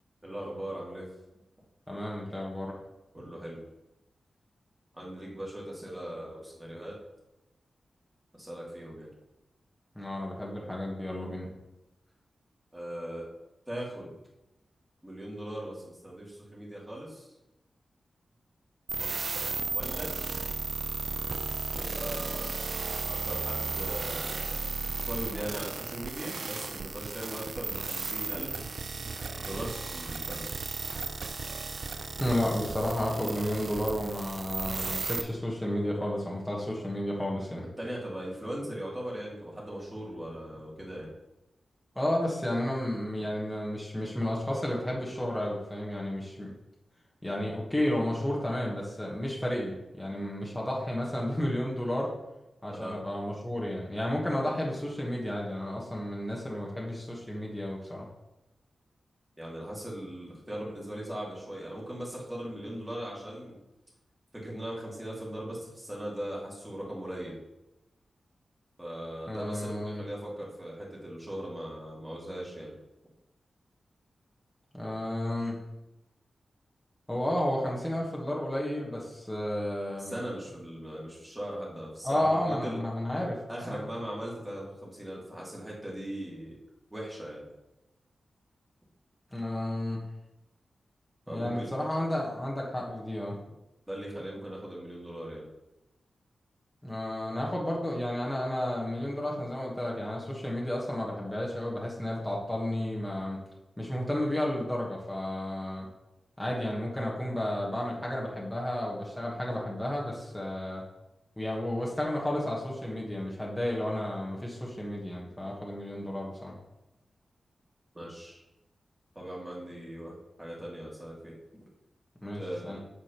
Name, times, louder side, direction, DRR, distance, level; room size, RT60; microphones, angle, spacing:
voice 1, 0.2-1.0 3.1-3.6 4.9-7.0 8.3-9.1 12.7-13.2 13.7-14.2 15.0-17.3 19.7-20.1 21.8-22.6 23.0-24.6 25.1-28.6 29.3-30.5 37.8-41.1 52.7-53.0 59.4-63.6 64.3-67.4 68.8-72.7 80.0-82.8 83.5-86.6 86.9-87.4 91.3-91.7 93.9-95.4 117.9-118.4 119.1-121.3 122.3-122.8, right 1 dB, 10° right, -5 dB, 2.3 m, -39 dB
voice 2, 1.9-2.7 9.9-11.5 32.2-37.6 41.9-46.5 47.2-52.1 52.6-58.0 69.3-70.0 74.7-75.6 77.1-80.1 82.0-83.9 89.3-90.0 91.3-93.3 96.8-103.4 103.8-105.9 106.4-110.8 111.4-116.5 122.2-122.8, left 1 dB, 10° left, -4 dB, 1.3 m, -32 dB
sound 1, 18.9-35.2, right 4 dB, 50° right, 0.5 m, -35 dB
8.1 x 6.3 x 3.0 m, 0.94 s
wide cardioid pair, 125°, 0 cm